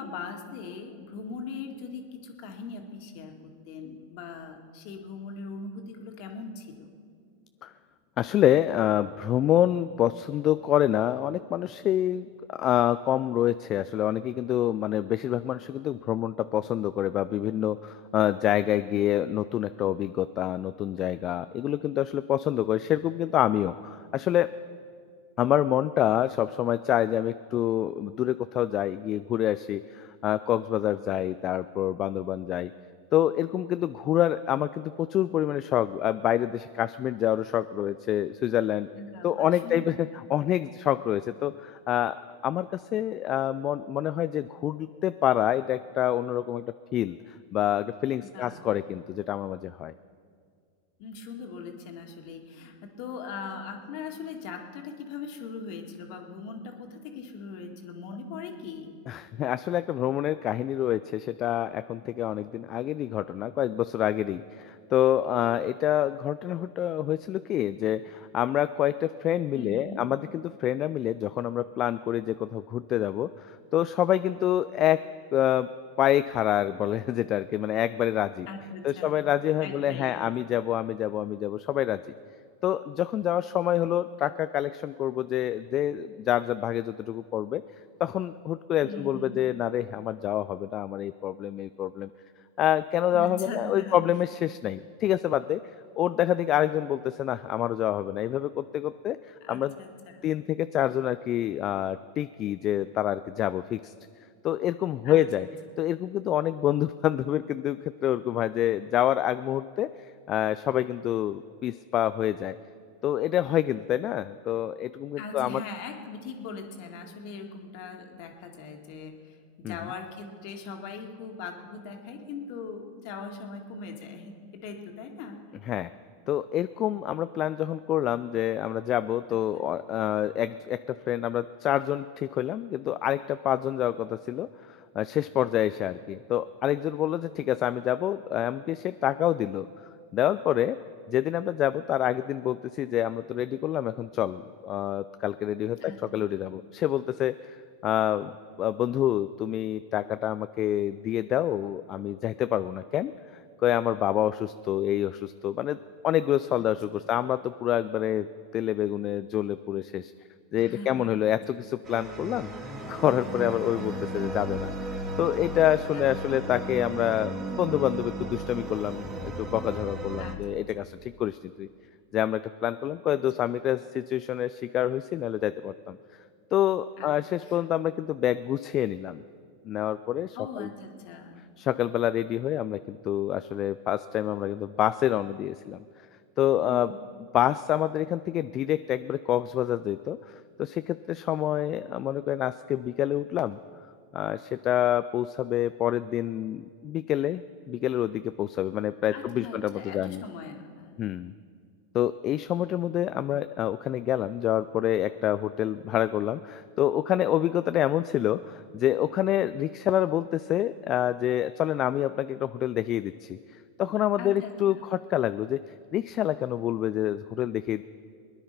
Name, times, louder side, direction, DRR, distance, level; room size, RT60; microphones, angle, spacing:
voice 1, 0.0-6.9 38.9-40.0 48.2-48.6 51.0-58.9 69.5-70.0 78.5-79.2 79.6-80.5 88.8-89.4 93.1-94.0 99.4-100.2 105.0-105.5 115.2-125.4 129.3-129.4 145.8-146.4 156.6-156.7 160.6-161.2 165.9-166.1 170.2-170.8 173.1-173.2 177.0-177.1 177.5-177.6 180.3-181.5 186.6-187.0 199.1-201.0 202.9-203.0 214.2-214.5 214.8-214.9, left 5 dB, 55° left, 3 dB, 2.0 m, -40 dB
voice 2, 8.2-24.5 25.4-32.7 33.1-38.9 39.2-42.2 42.4-49.9 59.1-75.0 75.3-75.7 76.0-78.5 78.8-82.0 82.6-87.6 88.0-92.1 92.6-95.6 96.0-99.8 100.2-103.9 104.4-105.5 105.8-109.9 110.3-112.6 113.0-115.6 119.6-119.8 125.7-125.9 126.3-139.7 140.1-140.8 141.1-147.6 147.8-148.3 148.6-153.1 153.6-155.8 156.0-158.3 158.5-160.1 160.5-164.7 165.2-171.7 172.1-176.0 176.5-179.2 179.6-180.7 181.6-185.8 186.4-186.9 187.3-193.6 194.1-200.2 201.0-201.3 201.9-213.4 213.8-215.6 215.9-217.8, left 12 dB, 40° left, 13 dB, 0.4 m, -27 dB
sound 1, 161.8-170.3, right 1 dB, 30° right, 2.5 m, -35 dB
22.0 x 10.5 x 5.4 m, 2.1 s
hypercardioid pair, 95°, 0 cm